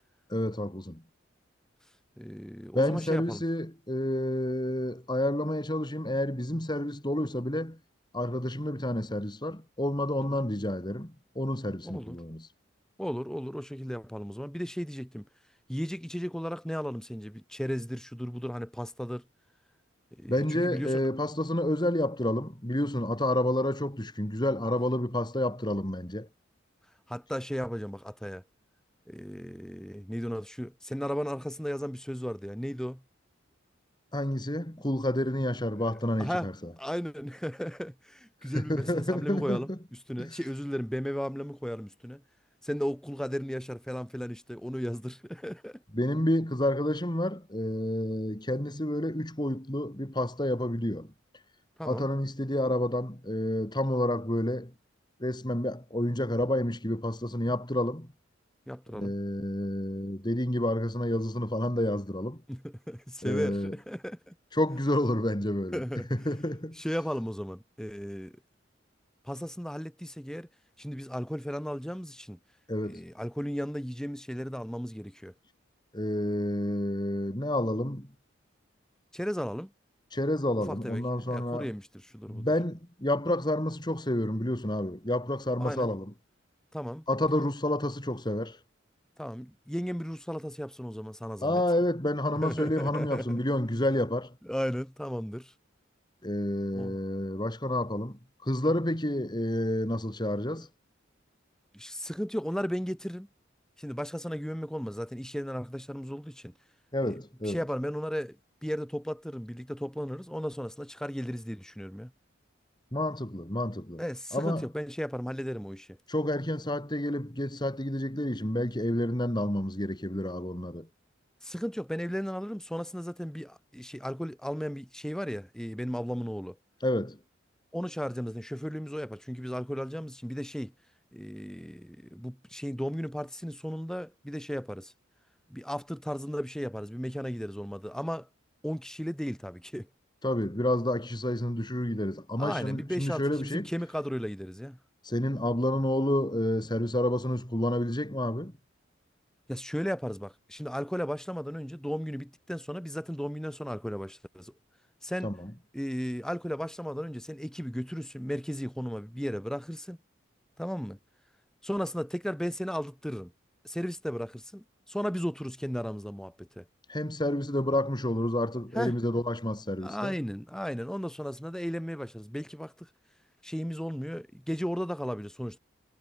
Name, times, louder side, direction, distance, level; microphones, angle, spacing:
voice 1, 0.3-1.0 2.7-7.8 8.1-12.5 20.3-26.3 34.1-36.5 38.6-39.6 40.2-40.4 45.9-51.1 51.9-54.7 55.2-58.1 58.9-62.4 63.2-63.7 64.5-65.8 66.1-66.8 72.7-73.0 75.9-78.1 80.1-81.7 82.3-86.1 87.1-88.6 91.4-94.3 96.2-100.7 106.9-107.6 112.9-114.0 114.3-114.7 116.1-120.9 126.8-127.2 140.2-143.7 145.0-148.5 155.2-155.5 166.9-170.1, left 1 dB, 20° left, 3.8 m, -29 dB
voice 2, 2.2-3.4 10.3-10.4 11.8-12.2 13.0-15.3 15.7-19.2 20.2-21.1 27.1-28.4 29.1-33.0 35.9-36.5 36.8-39.7 40.1-42.2 42.6-45.8 51.8-52.1 58.7-59.1 62.5-64.4 65.7-66.3 66.8-68.4 69.2-70.5 70.8-72.4 72.8-75.3 79.1-79.7 80.7-82.5 85.6-85.9 86.7-87.1 89.2-91.6 92.3-93.4 94.5-95.5 96.7-97.0 101.7-103.3 103.8-106.5 107.0-107.2 107.4-112.1 114.0-116.0 121.4-126.6 127.7-130.7 131.1-134.9 135.5-138.3 138.6-139.9 142.4-144.8 149.5-154.5 155.0-155.3 155.7-160.0 160.6-161.0 161.6-163.3 163.6-166.7 168.7-169.0 169.8-172.9 173.4-175.6, equal, 5° left, 3.7 m, -35 dB
head